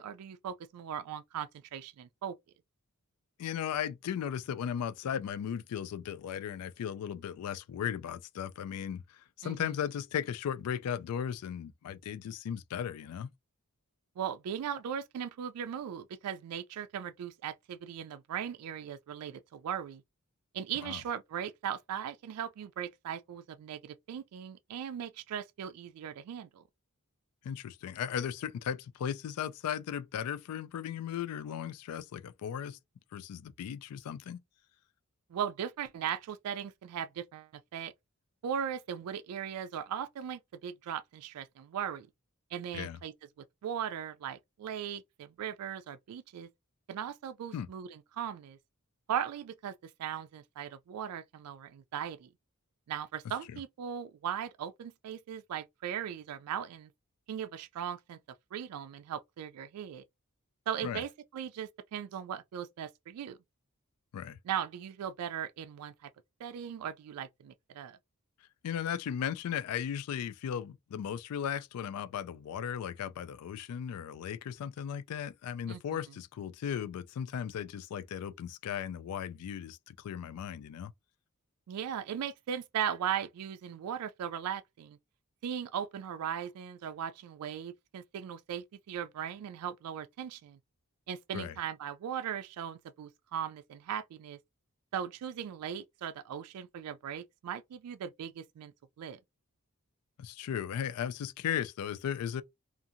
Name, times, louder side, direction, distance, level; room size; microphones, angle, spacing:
voice 1, 0.0-2.4 9.4-9.7 14.2-20.0 20.5-26.6 35.3-37.9 38.4-42.1 42.5-46.5 46.9-48.6 49.1-52.3 52.9-56.9 57.3-58.2 58.5-60.0 60.7-63.4 64.4-66.1 66.4-68.0 75.7-75.8 81.7-85.0 85.4-90.6 91.1-94.4 94.9-99.2, right 9 dB, 85° right, 0.3 m, -38 dB
voice 2, 3.4-13.3 20.8-21.0 27.4-32.8 33.1-34.4 42.7-43.0 47.5-47.7 60.8-61.0 64.1-64.4 68.6-80.9 91.3-91.5 100.2-102.4, left 8 dB, 80° left, 0.3 m, -36 dB
2.7 x 2.4 x 2.5 m
head